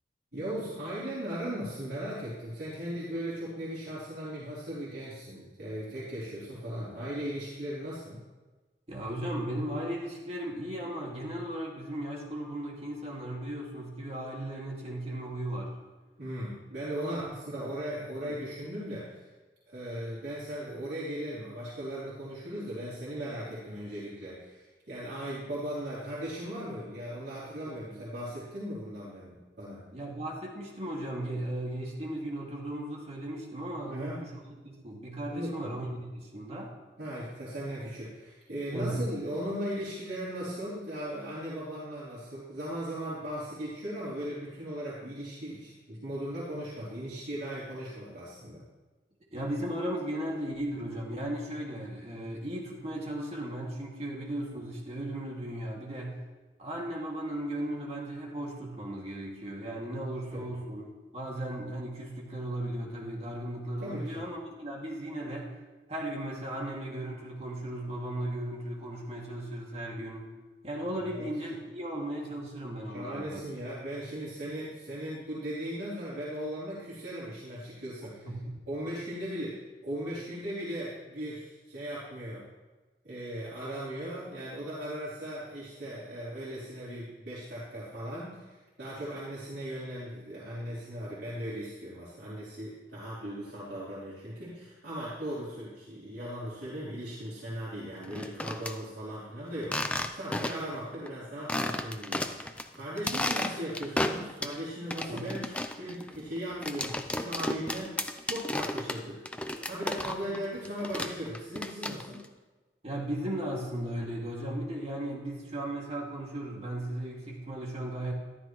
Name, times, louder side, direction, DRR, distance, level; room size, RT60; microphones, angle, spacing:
voice 1, 0.3-8.2 16.2-19.3 19.7-29.8 33.9-34.2 35.3-35.7 37.0-48.6 60.1-60.5 63.8-64.2 71.1-71.3 72.9-78.3 78.7-82.4 83.0-112.2, equal, 70° right, -10 dB, 3.8 m, -38 dB
voice 2, 8.9-15.7 17.0-17.2 18.2-18.4 27.6-28.0 29.9-34.4 34.6-36.7 38.7-39.0 49.3-56.2 56.6-65.5 65.9-70.3 70.6-73.4 78.0-78.4 105.1-105.3 112.8-118.1, right 1 dB, 35° right, -3 dB, 2.3 m, -36 dB
cutting up a soda bottle, 98.0-98.7 99.6-100.7 101.1-101.2 101.5-102.6 103.0-104.6 104.9-110.4 110.6-112.2, left 1 dB, 5° left, 0.5 m, -33 dB
14.0 x 12.5 x 3.1 m, 1.2 s
head